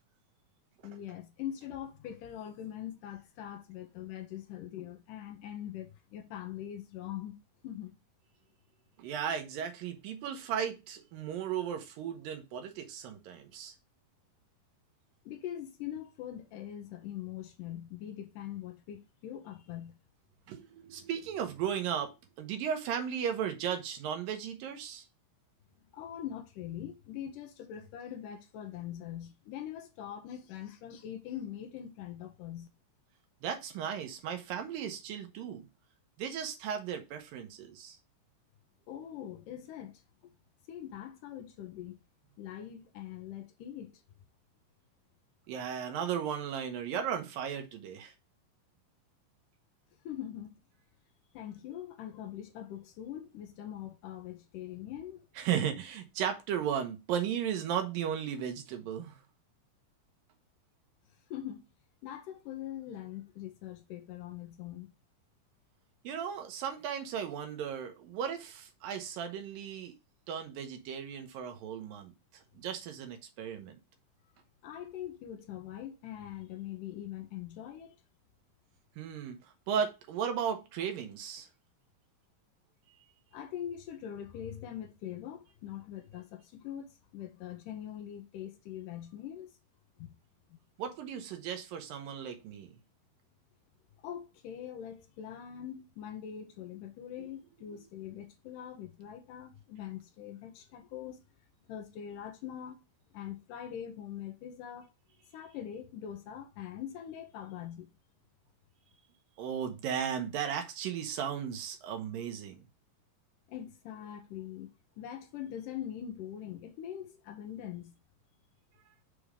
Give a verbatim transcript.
Yes, instead of bitter arguments that starts with the veg is healthier and end with your family is wrong. Yeah, exactly. People fight more over food than politics sometimes. Because you know, food is emotional. We defend what we grew up with. Speaking of growing up, did your family ever judge non veg eaters? Oh, not really. They just preferred veg for themselves. They never stopped my friends from eating meat in front of us. That's nice. My family is chill too. They just have their preferences. Oh, is it? See, that's how it should be. Live and let eat. Yeah, another one liner. You're on fire today. Thank you. I'll publish a book soon. Wisdom of a Vegetarian. Chapter one. Paneer is not the only vegetable. That's a full length research paper on its own. You know, sometimes I wonder what if I suddenly turn vegetarian for a whole month, just as an experiment? I think you would survive and maybe even enjoy it. Hmm, but what about cravings? I think you should replace them with flavor, not with the substitutes, with the genuinely tasty veg meals. What would you suggest for someone like me? Okay, let's plan. Monday, chole bhature. Tuesday, veg pulao with raita. Wednesday, veg tacos. Thursday, rajma. And Friday, homemade pizza. Saturday, dosa. And Sunday, pav bhaji. Oh, damn, that actually sounds amazing. Exactly. Veg food doesn't mean boring, it means abundance.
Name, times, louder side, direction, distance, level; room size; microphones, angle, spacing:
voice 1, 0.8-7.4 7.6-7.9 15.3-20.0 25.8-32.7 38.9-40.0 40.7-42.0 42.4-44.0 50.1-50.5 51.3-55.3 61.3-61.6 62.0-64.9 74.6-77.9 83.3-89.5 90.0-90.1 90.5-90.6 94.0-101.2 101.7-102.8 103.1-104.9 105.3-107.9 113.5-117.9, left 10 dB, 75° left, 2.2 m, -42 dB
voice 2, 9.0-13.7 20.5-25.1 33.4-35.6 36.2-38.0 45.5-48.1 55.4-59.2 66.0-69.9 70.3-72.1 72.6-73.8 79.0-79.4 79.7-81.5 90.8-92.7 109.4-112.6, right 8 dB, 80° right, 2.7 m, -35 dB
6.1 x 3.4 x 5.0 m
omnidirectional pair, 4.0 m